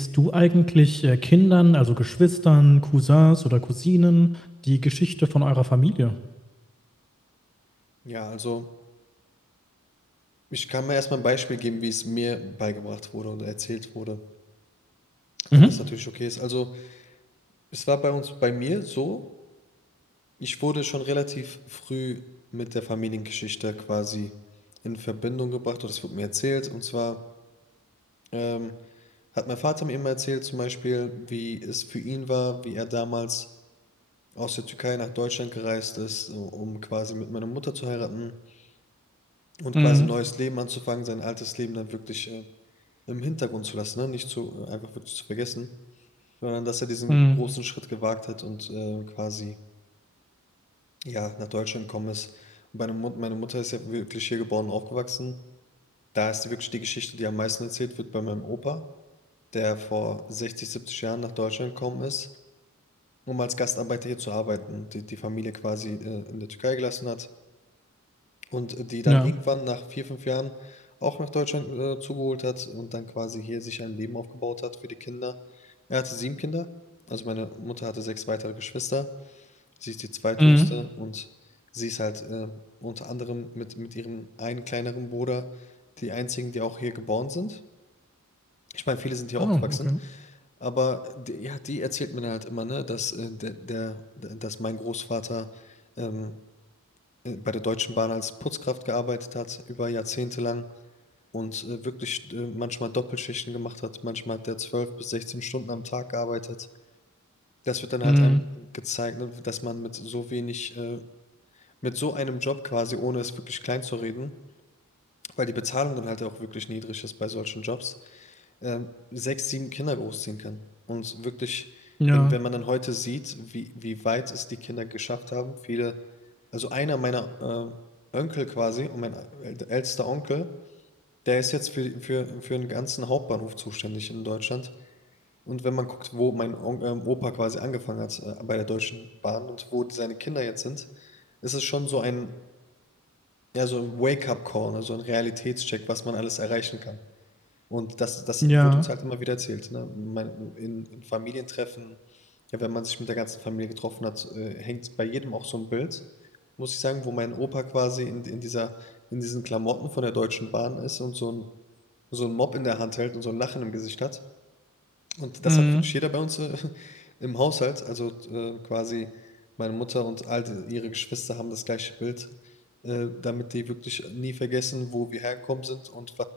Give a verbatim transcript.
du eigentlich, äh, Kindern, also Geschwistern, Cousins oder Cousinen, die Geschichte von eurer Familie? Ja, also ich kann mir erst mal 'n Beispiel geben, wie es mir beigebracht wurde oder erzählt wurde, wenn das Mhm. natürlich okay ist. Also, es war bei uns bei mir so, ich wurde schon relativ früh mit der Familiengeschichte quasi in Verbindung gebracht oder es wurde mir erzählt. Und zwar, ähm, hat mein Vater mir immer erzählt zum Beispiel, wie es für ihn war, wie er damals aus der Türkei nach Deutschland gereist ist, u um quasi mit meiner Mutter zu heiraten und quasi 'n Mhm. neues Leben anzufangen, sein altes Leben dann wirklich, äh, im Hintergrund zu lassen, ne? Nicht zu äh, einfach wirklich zu vergessen, sondern dass er diesen Mhm. großen Schritt gewagt hat und, äh, quasi ja, nach Deutschland gekommen ist. Meine Mut meine Mutter ist ja wirklich hier geboren und aufgewachsen. Da ist wirklich die Geschichte, die am meisten erzählt wird, bei meinem Opa, der vor sechzig, siebzig Jahren nach Deutschland gekommen ist, um als Gastarbeiter hier zu arbeiten, die die Familie quasi, äh, in der Türkei gelassen hat und äh, die dann Ja. irgendwann nach vier, fünf Jahren auch nach Deutschland, äh, zugeholt hat und dann quasi hier sich ein Leben aufgebaut hat für die Kinder. Er hatte sieben Kinder, also meine Mutter hatte sechs weitere Geschwister. Sie ist die Mhm. Zweitjüngste und sie ist halt, äh, unter anderem mit mit ihrem einen kleineren Bruder die einzigen, die auch hier geboren sind. Ich meine, viele sind hier Ah, aufgewachsen, okay. aber d ja, die erzählt mir dann halt immer, ne, dass, äh, der der d dass mein Großvater, ähm, äh, bei der Deutschen Bahn als Putzkraft gearbeitet hat über Jahrzehnte lang und, äh, wirklich, äh, manchmal Doppelschichten gemacht hat. Manchmal hat der zwölf bis sechzehn Stunden am Tag gearbeitet. Das wird dann halt einem Mhm. gezeigt, ne, dass man mit so wenig, äh mit so einem Job quasi, ohne es wirklich kleinzureden, weil die Bezahlung dann halt auch wirklich niedrig ist bei solchen Jobs, ähm, sechs, sieben Kinder großziehen kann. Und wirklich, wenn Ja. wenn man dann heute sieht, wie wie weit es die Kinder geschafft haben, viele also einer meiner, äh, Enkel quasi und mein äl ältester Onkel, der ist jetzt für für für 'n ganzen Hauptbahnhof zuständig in Deutschland. Und wenn man guckt, wo mein On ähm, Opa quasi angefangen hat, äh, bei der Deutschen Bahn und wo seine Kinder jetzt sind, ist es schon so ein ja, so 'n Wake-up-Call, ne, so 'n Realitätscheck, was man alles erreichen kann. Und das das wurde uns Ja. halt immer wieder erzählt, ne? Mein in in Familientreffen, ja, wenn man sich mit der ganzen Familie getroffen hat, äh, hängt bei jedem auch so 'n Bild, muss ich sagen, wo mein Opa quasi in in dieser in diesen Klamotten von der Deutschen Bahn ist und so 'n so 'n Mopp in der Hand hält und so 'n Lachen im Gesicht hat. Und das hat wirklich Mhm. jeder bei uns, äh, im Haushalt. Also, äh, quasi meine Mutter und all d ihre Geschwister haben das gleiche Bild, äh, damit die wirklich nie vergessen, wo wir hergekommen sind und wa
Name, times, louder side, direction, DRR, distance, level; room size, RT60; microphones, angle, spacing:
voice 1, 0.0-6.2 15.5-15.7 39.7-40.1 47.1-47.4 69.1-69.3 80.4-80.7 89.4-90.0 108.0-108.4 122.0-122.4 148.4-148.8 165.5-165.8, equal, ahead, 9 dB, 0.9 m, -18 dB
voice 2, 8.0-8.7 10.5-14.2 15.4-17.1 17.7-19.2 20.4-22.2 22.5-24.3 24.8-27.2 28.3-28.7 29.3-33.5 34.3-38.3 39.6-42.5 43.1-45.7 46.4-49.6 51.0-55.3 56.1-58.8 59.5-62.3 63.3-67.3 68.5-75.3 75.6-76.7 77.1-79.1 79.8-81.3 81.7-85.5 86.0-87.6 88.7-90.3 90.6-96.4 97.2-100.6 101.3-106.4 107.6-111.0 111.8-114.3 115.4-120.6 120.9-125.9 126.5-127.8 128.1-130.5 131.3-134.7 135.5-142.3 143.5-147.0 147.7-151.9 152.5-156.0 156.6-161.5 162.1-164.1 165.2-169.3 169.6-172.3 172.8-176.3, left 2 dB, 30° left, 12 dB, 1.3 m, -30 dB
24.0 x 19.5 x 8.9 m, 1.2 s
head